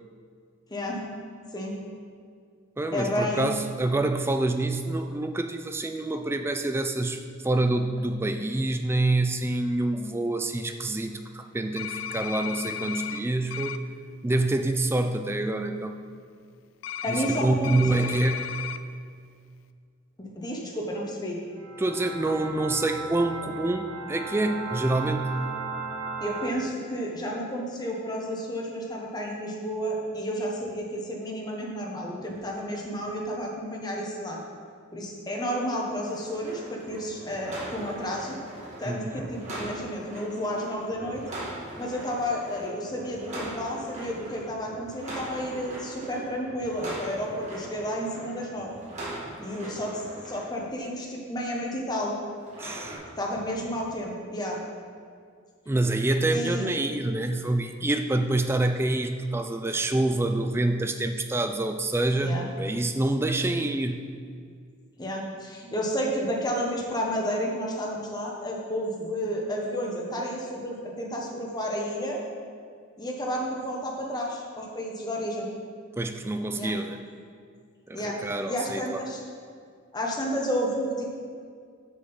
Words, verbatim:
Yeah, sim. Olha, É mas por bem acaso, agora que falas nisso, nu- nunca tive assim nenhuma peripécia dessas fora do, do país, nem assim nenhum voo assim esquisito que de repente tenho que ficar lá não sei quantos dias. Pô. Devo ter tido sorte até agora, então. a Não mim sei só me como, como é que aconteceu. é. Diz, desculpa, não percebi. Estou a dizer, não, não sei quão comum é que é, geralmente. Eu penso que já me aconteceu para os Açores, mas estava cá em Lisboa e eu já sabia que ia ser minimamente normal. O tempo estava mesmo mau e eu estava a acompanhar isso lá. Por isso, é normal para os Açores partir-se uh, com atraso. Tanto que, tipo, imagina, eu tinha o voo às nove da noite, mas eu estava, eu sabia do temporal, sabia do que estava a acontecer e estava a ir super tranquila para o aeroporto. Eu cheguei lá em cima das nove. E só, só partimos tipo meia-noite e tal. Estava mesmo mau tempo. Yeah. Mas aí até é melhor nem ir, né? Foi ir para depois estar a cair por causa da chuva, do vento, das tempestades ou o que seja, yeah. É isso, não me deixem ir. Yeah. Eu sei que daquela vez para a Madeira em que nós estávamos lá, houve aviões a, a, sobre, a tentar sobrevoar a ilha e acabaram por voltar para trás, para os países de origem. Pois, porque não conseguiam, yeah. né? Arrancar yeah. ou sair lá. Às tantas houve um que tipo,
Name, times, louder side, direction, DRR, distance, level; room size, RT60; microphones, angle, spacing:
voice 1, 0.7-1.0 1.5-1.8 2.9-3.5 17.0-18.1 20.2-21.4 26.2-34.4 34.9-38.4 38.8-41.2 41.8-48.7 49.4-52.1 53.2-54.6 56.3-56.8 59.7-59.8 62.2-62.5 65.0-72.2 73.0-75.5 76.5-76.8 77.9-78.2 78.5-79.2 79.9-81.1, equal, 20° left, -1 dB, 1.0 m, -31 dB
voice 2, 2.8-13.8 14.2-16.0 17.1-18.4 21.8-25.3 38.8-39.3 49.4-49.8 52.6-53.0 55.7-64.1 76.0-77.0 77.9-79.0, right 2 dB, 10° right, 7 dB, 0.3 m, -27 dB
sound 1, 11.8-13.2 13.5-13.8 16.8-18.8, left 9 dB, 65° left, 0.3 m, -34 dB
sound 2, 21.5-26.5, right 4 dB, 90° right, 1.8 m, -36 dB
sound 3, 36.0-50.5 52.4-53.0, right 1 dB, 35° right, 2.1 m, -40 dB
6.6 x 6.4 x 5.4 m, 2.1 s
head